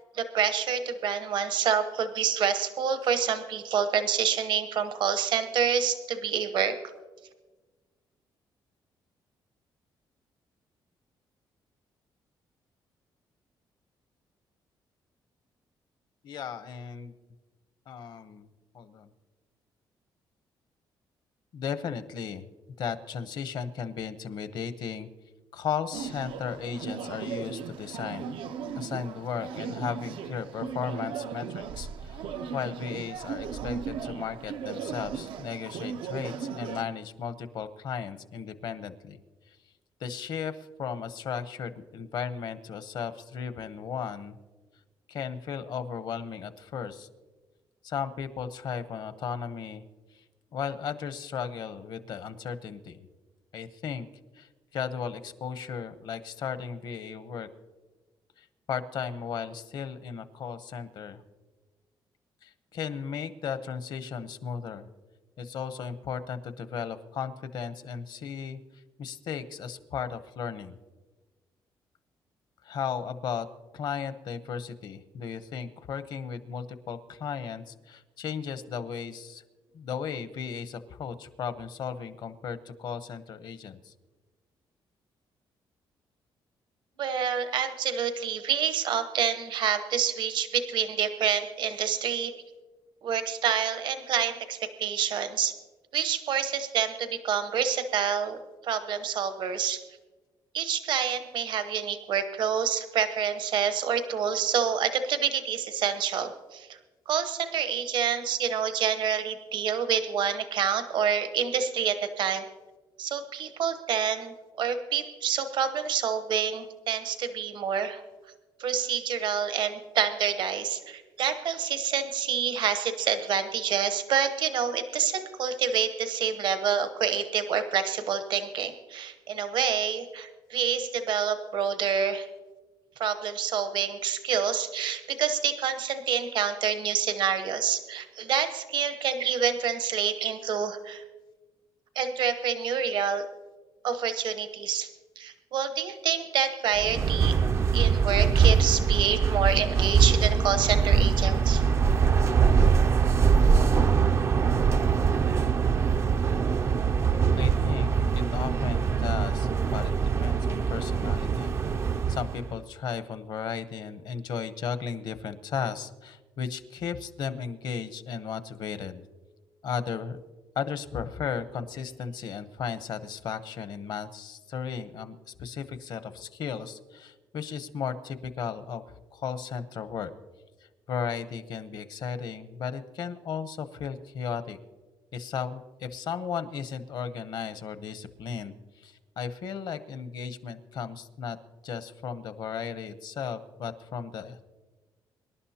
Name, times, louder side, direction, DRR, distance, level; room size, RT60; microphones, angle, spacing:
voice 1, 0.1-6.8 87.0-92.3 93.0-95.5 95.9-98.4 98.6-99.8 100.5-106.7 107.1-112.4 113.0-118.0 118.6-132.3 133.0-141.0 142.0-143.2 143.8-144.9 145.2-147.4 147.7-151.6, right 7 dB, 65° right, 9 dB, 1.0 m, -27 dB
voice 2, 16.2-17.1 17.9-18.5 18.7-19.1 21.5-22.5 22.8-25.1 25.5-28.3 28.8-32.2 32.5-39.2 40.0-44.4 45.1-47.1 47.8-49.8 50.5-53.0 53.5-54.1 54.4-57.5 58.4-61.2 62.4-64.9 65.4-68.6 69.0-70.8 72.6-73.5 73.7-79.4 79.7-83.9 157.4-159.9 160.2-161.5 162.1-169.0 169.6-170.2 170.6-178.8 179.1-180.1 180.9-184.6 185.1-191.4 191.6-194.4, left 7 dB, 60° left, 11 dB, 0.8 m, -35 dB
sound 1, 25.9-36.8, right 7 dB, 90° right, 0.6 m, -37 dB
sound 2, 146.8-162.5, right 6 dB, 30° right, 0.4 m, -23 dB
25.0 x 11.5 x 2.8 m, 1.2 s
cardioid pair, 155°, 9 cm